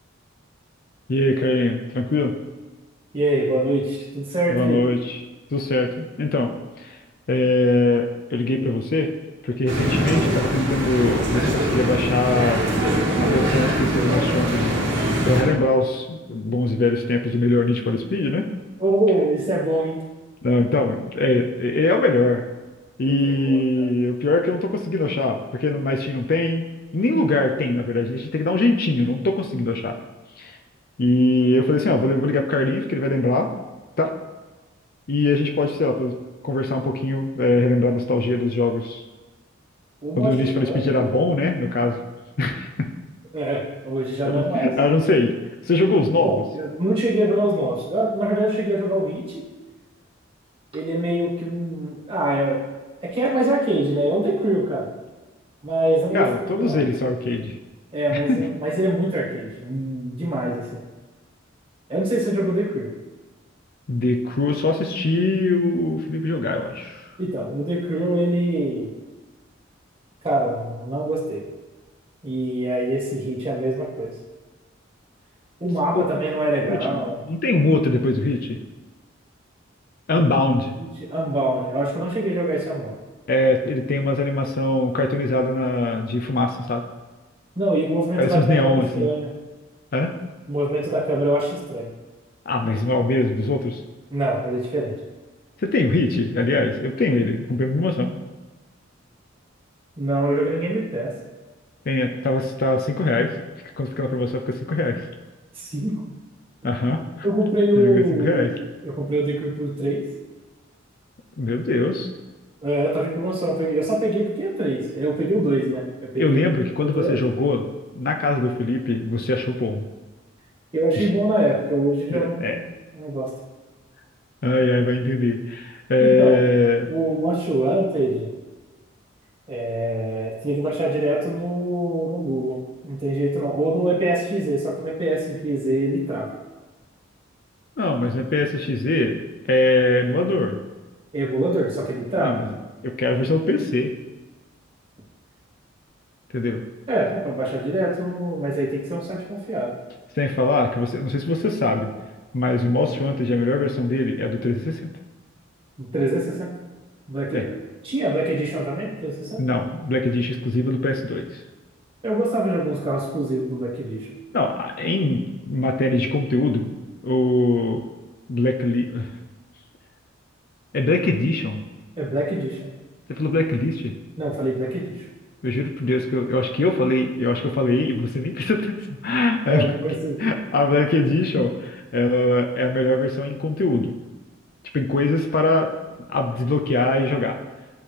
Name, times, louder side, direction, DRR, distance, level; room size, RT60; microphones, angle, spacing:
voice 1, 1.1-2.3 4.5-5.2 5.5-6.5 6.8-7.0 7.3-9.1 9.4-12.6 13.2-14.7 15.2-18.5 20.4-22.4 23.0-26.6 26.9-29.9 30.4-30.5 31.0-33.5 34.0-34.1 35.1-36.1 36.4-39.0 40.2-42.0 42.4-42.9 44.2-45.3 45.7-46.3 56.1-57.5 58.3-58.4 63.9-67.0 75.9-76.0 76.6-78.6 80.1-80.7 83.3-86.8 88.2-89.1 89.9-90.1 92.5-93.8 95.6-98.1 101.9-103.3 103.8-105.0 106.6-107.0 107.8-108.5 111.4-112.1 116.2-117.7 117.9-119.8 121.0-121.1 122.1-122.6 124.4-127.0 137.8-139.2 139.5-140.6 142.2-142.5 142.8-143.9 146.3-146.6 150.2-151.9 152.3-154.8 157.3-157.5 159.4-161.3 164.3-167.8 168.3-169.1 170.7-171.6 173.1-173.9 175.4-179.7 180.2-183.9 184.7-187.4, left 2 dB, 50° left, 5 dB, 0.5 m, -22 dB
voice 2, 3.1-4.8 18.8-20.0 23.0-23.6 40.0-41.1 43.3-44.7 46.2-49.4 50.7-52.6 53.0-54.8 55.6-56.8 57.9-60.8 61.9-62.9 67.2-68.9 70.2-71.4 72.2-74.1 75.6-77.2 80.8-82.9 87.6-89.3 90.5-91.9 94.1-94.9 100.0-101.1 105.6-105.9 106.6-106.7 107.2-108.5 108.8-110.0 112.6-115.9 116.1-116.4 116.8-117.2 120.7-122.6 122.9-123.3 126.0-126.4 126.9-128.3 129.5-132.6 132.8-136.3 141.1-142.3 146.9-149.7 155.8-156.5 157.1-157.5 157.8-159.4 162.0-164.1 172.0-172.6 174.2-174.9 179.5-180.3, right 1 dB, 30° right, -5 dB, 1.7 m, -24 dB
sound 1, 9.7-15.4, right 1 dB, 75° right, 1.9 m, -22 dB
10.5 x 3.7 x 3.3 m, 1.2 s
head